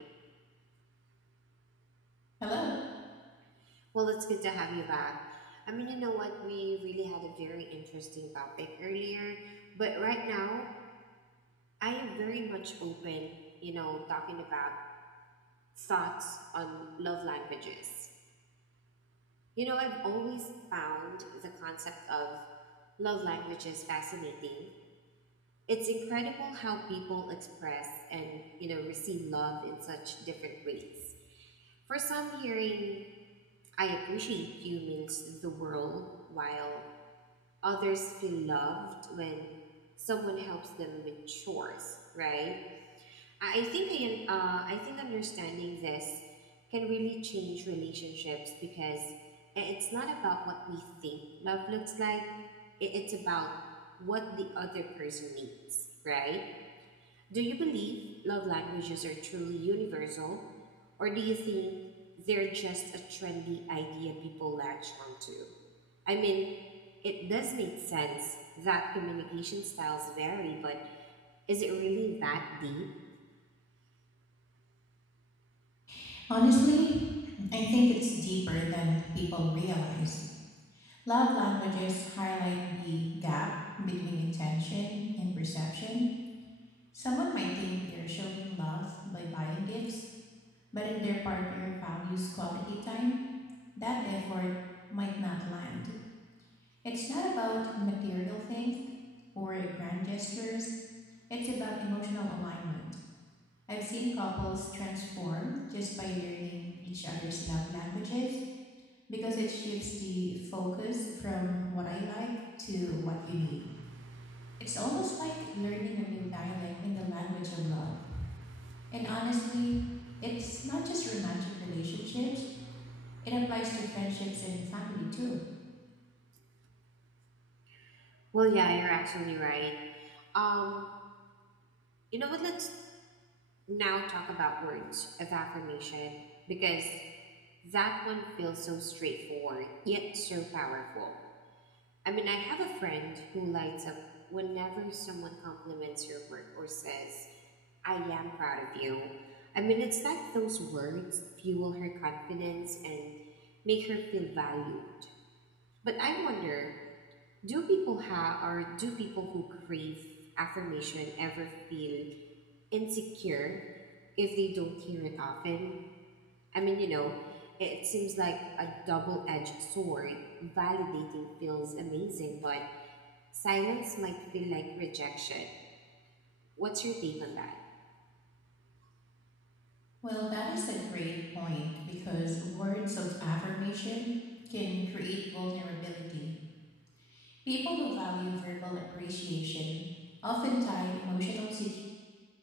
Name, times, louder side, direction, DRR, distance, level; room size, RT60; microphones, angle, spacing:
voice 1, 2.4-2.7 75.9-77.0 77.4-80.2 80.8-83.5 83.8-86.1 86.9-90.0 90.7-93.2 93.8-94.5 94.9-96.0 96.9-98.7 99.4-100.6 101.3-102.9 103.7-108.4 109.1-112.3 112.6-113.7 114.6-118.3 118.9-119.7 120.2-122.4 123.2-125.4 180.0-184.1 184.5-186.3 187.1-189.8 190.2-191.8, left 1 dB, 15° left, -5 dB, 2.3 m, -34 dB
voice 2, 3.9-5.1 5.7-9.4 9.7-10.7 11.8-13.4 13.6-14.7 15.9-17.8 19.6-20.5 20.7-22.4 23.0-24.7 25.7-27.8 28.1-30.8 31.4-31.5 31.9-33.0 33.8-36.8 37.6-39.6 40.1-41.8 42.1-42.6 43.0-46.1 46.7-48.4 48.7-49.0 49.6-52.2 52.8-53.5 54.0-55.5 56.0-56.4 57.3-58.0 58.2-60.4 61.0-61.7 62.3-65.5 66.1-66.5 67.0-68.2 68.6-70.9 71.5-72.9 113.4-113.5 113.8-114.8 115.7-115.8 116.3-116.6 117.6-119.1 120.1-120.2 120.8-120.9 121.7-121.9 122.7-123.3 124.6-124.7 128.3-129.7 130.0-130.9 132.1-132.7 133.7-136.2 136.5-136.9 137.6-141.2 142.0-144.0 144.3-147.1 147.8-149.1 149.5-151.0 151.4-153.1 153.6-154.8 155.8-156.7 157.4-160.0 160.4-162.1 162.7-163.6 164.2-165.8 166.5-167.1 167.6-172.6 173.4-175.5 176.6-177.5, right 4 dB, 70° right, 7 dB, 0.5 m, -35 dB
7.9 x 7.0 x 4.3 m, 1.5 s
head